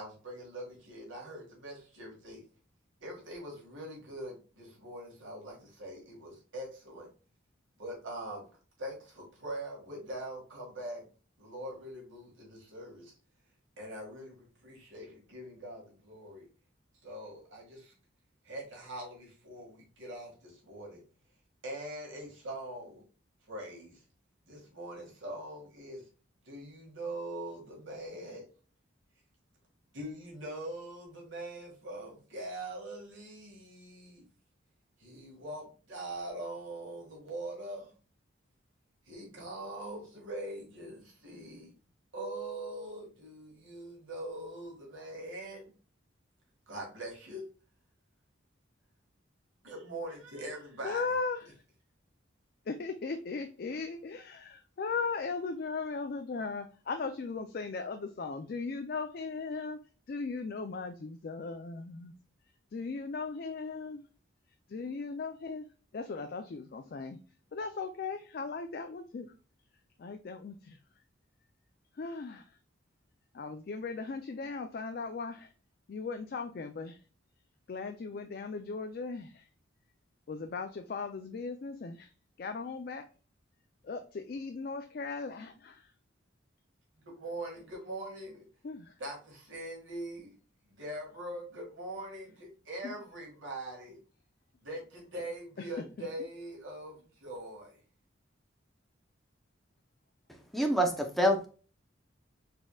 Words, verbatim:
I was bringing luggage in, and I heard the message, everything. Everything was really good this morning, so I would like to say it was excellent. But um, thanks for prayer. Went down, come back. The Lord really moved in the service, and I really appreciated giving God the glory. So I just had to holler before we get off this morning. And a song praise. This morning's song is, Do You Know the Man? Do you know the man from Galilee? He walked out on the water. He calms the raging sea. Oh, do you know the man? God bless you. Good morning to everybody. Ah, Elder Durham, Elder Durham. I thought you were going to sing that other song. Do you know him? Do you know my Jesus? Do you know him? Do you know him? That's what I thought you was going to sing. But that's okay. I like that one too. I like that one too. I was getting ready to hunt you down, find out why you wasn't talking, but glad you went down to Georgia and was about your father's business and got on back up to Eden, North Carolina. Good morning, good morning, Doctor Cindy, Deborah. Good morning to everybody. Let today be a day of joy. You must have felt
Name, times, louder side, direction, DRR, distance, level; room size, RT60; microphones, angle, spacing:
voice 1, 0.0-2.4 3.0-7.1 7.8-8.4 8.8-11.1 11.4-13.1 13.8-16.4 17.0-17.9 18.4-21.0 21.6-23.0 23.5-24.0 24.4-26.0 26.4-28.4 29.9-34.3 35.0-37.9 39.1-41.7 42.1-45.7 46.7-47.4 49.6-51.1 87.0-88.4 89.0-90.4 90.7-94.0 94.6-97.8, right 1 dB, 75° right, -1 dB, 1.8 m, -42 dB
voice 2, 50.8-51.4 52.7-59.8 60.1-62.1 62.7-64.0 64.7-65.6 65.9-67.2 67.5-69.3 70.0-70.8 72.0-72.4 73.3-75.5 75.9-77.0 77.7-79.4 80.3-82.1 82.4-83.0 83.9-85.8 88.6-88.9 92.8-92.9 96.0-96.1, left 4 dB, 50° left, 7 dB, 0.3 m, -37 dB
voice 3, 100.5-101.5, equal, ahead, 2 dB, 0.6 m, -26 dB
4.2 x 3.6 x 2.2 m, 0.36 s
head